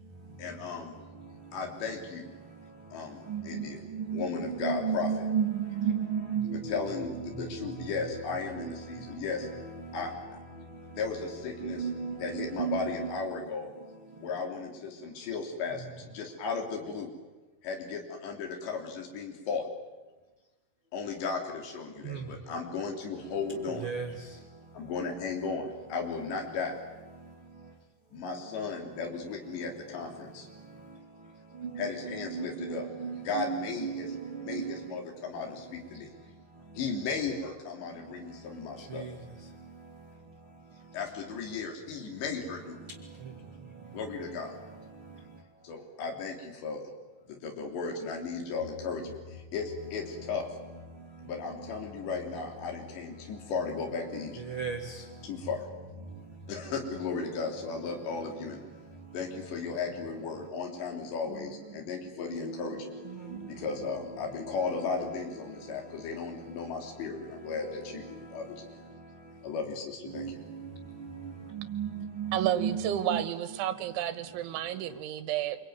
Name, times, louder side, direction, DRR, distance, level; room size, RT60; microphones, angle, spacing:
voice 1, 0.4-0.9 1.5-2.3 2.9-3.8 4.1-5.3 6.5-9.5 9.9-10.1 10.9-13.7 14.2-17.1 17.6-19.7 20.9-23.9 24.7-26.8 28.1-30.5 31.8-32.9 33.2-36.1 36.8-39.1 40.9-42.8 43.9-44.6 45.6-46.9 47.3-50.5 51.2-54.5 55.2-55.7 56.5-58.6 59.1-62.9 63.5-68.9 69.4-70.4, left 4 dB, 65° left, 1 dB, 5.4 m, -35 dB
voice 2, 3.3-3.7 4.1-7.1 7.6-7.7 11.6-13.1 22.0-22.2 23.8-24.1 31.8-31.9 32.3-34.1 34.5-34.7 38.9-39.1 54.5-54.8 62.4-62.5 70.2-70.3 71.6-72.8 73.1-73.2, right 7 dB, 55° right, 2 dB, 1.4 m, -33 dB
voice 3, 72.3-75.6, right 11 dB, 75° right, 12 dB, 3.6 m, -31 dB
26.5 x 23.0 x 9.6 m, 1.2 s
omnidirectional pair, 5.5 m